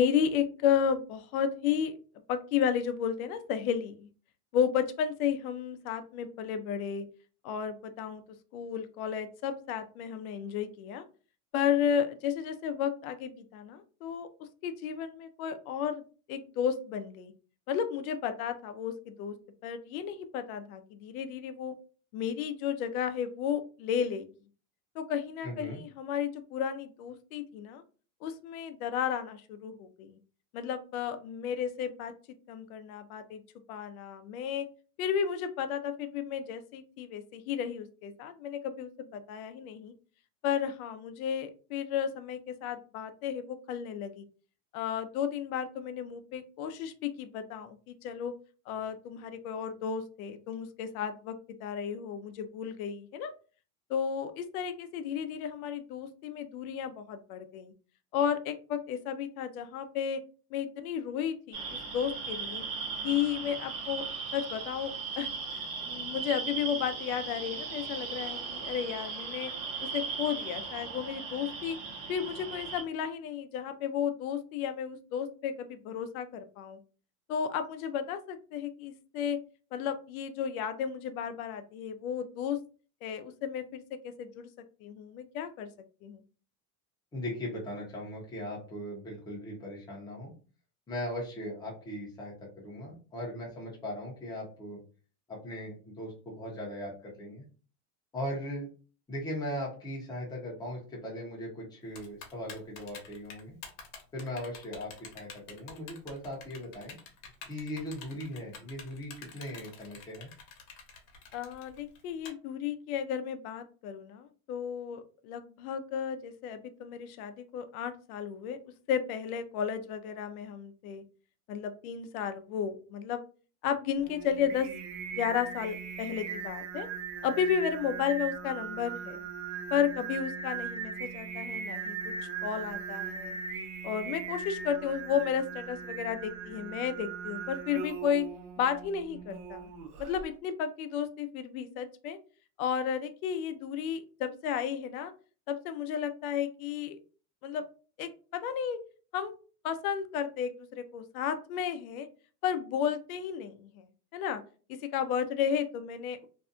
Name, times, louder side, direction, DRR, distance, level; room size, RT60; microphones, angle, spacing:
voice 1, 0.0-2.0 2.3-4.1 4.5-7.0 7.4-8.2 8.5-11.0 11.5-14.3 14.6-16.0 16.3-17.3 17.7-19.3 19.6-21.7 22.1-24.2 25.0-27.8 28.2-30.2 30.5-32.1 32.5-33.4 33.7-34.7 35.0-39.9 40.4-44.2 44.7-48.3 48.7-53.3 53.9-57.7 58.1-60.2 60.5-62.6 63.0-64.0 64.3-69.5 69.9-71.8 72.1-76.8 77.3-79.4 79.7-82.6 83.0-84.5 84.8-85.7 86.0-86.2 111.3-118.6 118.9-121.0 121.5-123.2 123.6-124.7 125.1-126.9 127.2-129.2 129.7-133.4 133.8-138.3 138.6-139.7 140.0-142.2 142.6-145.1 145.5-147.0 147.4-147.6 148.0-148.8 149.1-149.3 149.6-152.1 152.4-153.8 154.1-154.4 154.9-156.3, left 8 dB, 80° left, 10 dB, 0.5 m, -33 dB
voice 2, 25.4-25.8 87.1-90.3 90.9-94.8 95.3-97.4 98.1-98.7 99.1-103.6 104.1-106.9 107.4-110.3, equal, 10° left, -3 dB, 0.6 m, -39 dB
sound 1, 61.5-72.8, right 5 dB, 60° right, 0.9 m, -38 dB
Typing, 102.0-112.3, left 6 dB, 65° left, 0.9 m, -47 dB
Singing, 124.0-140.2, right 6 dB, 90° right, 0.7 m, -39 dB
2.6 x 2.2 x 2.4 m, 0.38 s
supercardioid pair, 155°, 43 cm